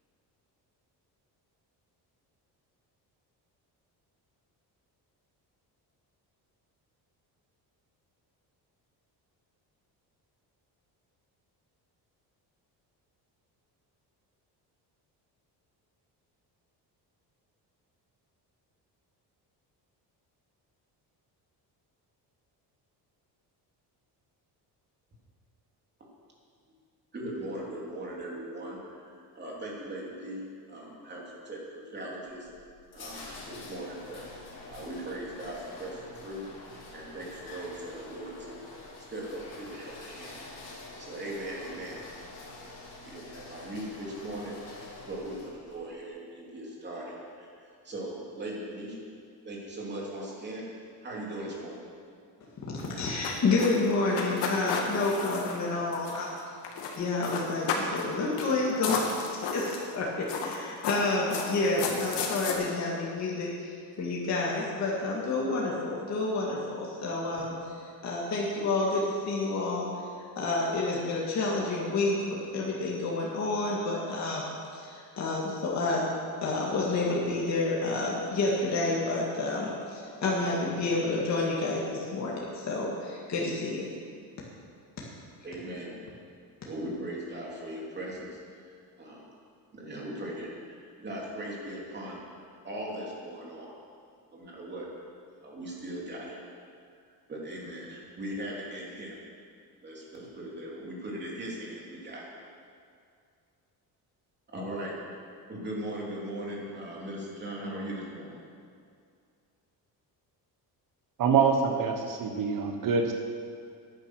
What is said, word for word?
Good morning. Good morning, everyone. Uh, thank you, Lady D. Um, having some technical challenges um, this morning, but uh, we praise God for pressing through, and thanks for those that are willing to step up through the pressure. So, amen, amen. Our music this morning, but we're going to go ahead and, and get started. So, Lady Nikki, thank you so much once again. How are you doing this morning? Good morning. Uh, no problem at all. Yeah, I was like, let me go ahead and go. uh, yeah, I'm sorry I didn't have any music for you guys, but I'm doing wonderful, doing wonderful. So um, uh, thank you all. Good to see you all. Uh, it has been a challenging week with everything going on, but um, um, so I uh, wasn't able to be there um, yesterday, but um, I'm happy to be able to join you guys this morning. So good to see you. Amen. Well, we praise God for your presence. Um, and we pray that God's grace be upon all that's going on. No matter what, uh, we still got it. But amen. We have it in Him. Let's let's put it there. When we put it in His hands, we got it. All right. Well, good morning. Good morning, uh, Minister John. How are you this morning? I'm awesome, Pastor C B. I'm good.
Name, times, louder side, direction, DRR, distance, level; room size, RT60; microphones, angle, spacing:
voice 1, 27.1-28.8 29.1-30.4 30.7-32.5 32.9-34.2 34.7-36.4 36.9-38.6 39.1-40.4 41.0-42.0 43.0-47.5 47.8-49.1 49.4-50.7 51.0-51.8 85.4-86.0 86.6-88.4 89.0-89.2 89.7-90.5 90.8-93.7 94.3-94.9 95.4-96.4 97.3-99.1 99.8-102.3 104.5-105.0 105.5-108.3, right 1 dB, 25° right, -4 dB, 3.2 m, -39 dB
sound 1, 32.3-45.8, left 2 dB, 60° left, 3.6 m, -46 dB
sound 2, 52.8-56.4 56.6-57.0 57.2-58.1 58.4-58.5 58.8-59.9 60.3-62.5, left 5 dB, 85° left, 2.1 m, -33 dB
voice 2, 52.9-56.3 56.9-69.9 70.4-76.1 76.4-83.9, left 3 dB, 40° left, -4 dB, 2.1 m, -29 dB
voice 3, 111.2-113.1, right 6 dB, 50° right, 4 dB, 1.1 m, -25 dB
14.5 x 10.5 x 6.2 m, 2.3 s
cardioid pair, 160°, 41 cm